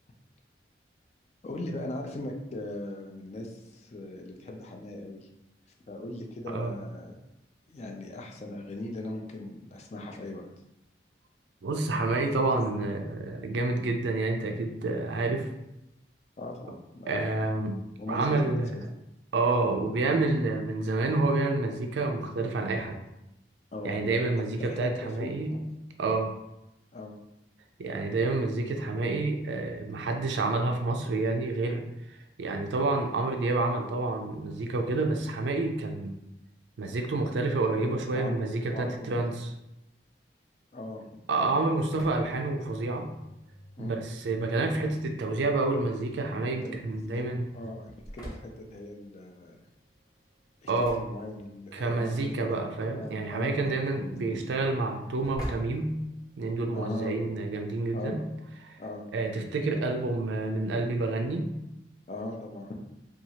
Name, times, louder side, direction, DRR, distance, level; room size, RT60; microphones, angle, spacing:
voice 1, 1.4-5.3 5.9-7.2 7.7-10.4 16.4-17.3 18.0-18.8 23.7-24.1 24.6-25.7 26.9-27.1 38.1-38.4 38.7-39.1 40.7-41.2 43.8-44.0 46.4-46.8 47.1-49.6 50.6-52.5 52.9-54.4 56.7-57.1 57.9-58.2 58.8-59.0 62.1-62.8, left 1 dB, 40° left, 2 dB, 0.4 m, -39 dB
voice 2, 11.6-15.5 17.1-17.8 18.1-18.7 19.3-23.0 23.8-25.5 26.0-26.3 27.8-31.8 32.4-36.1 36.8-39.5 41.3-43.1 43.8-47.7 50.7-51.0 51.7-56.0 56.4-58.2 58.6-58.8 59.1-61.5, right 2 dB, 85° right, 4 dB, 0.4 m, -28 dB
Engine / Slam, 41.7-56.7, equal, 20° left, 0.7 m, -48 dB
2.8 x 2.3 x 2.8 m, 0.88 s
head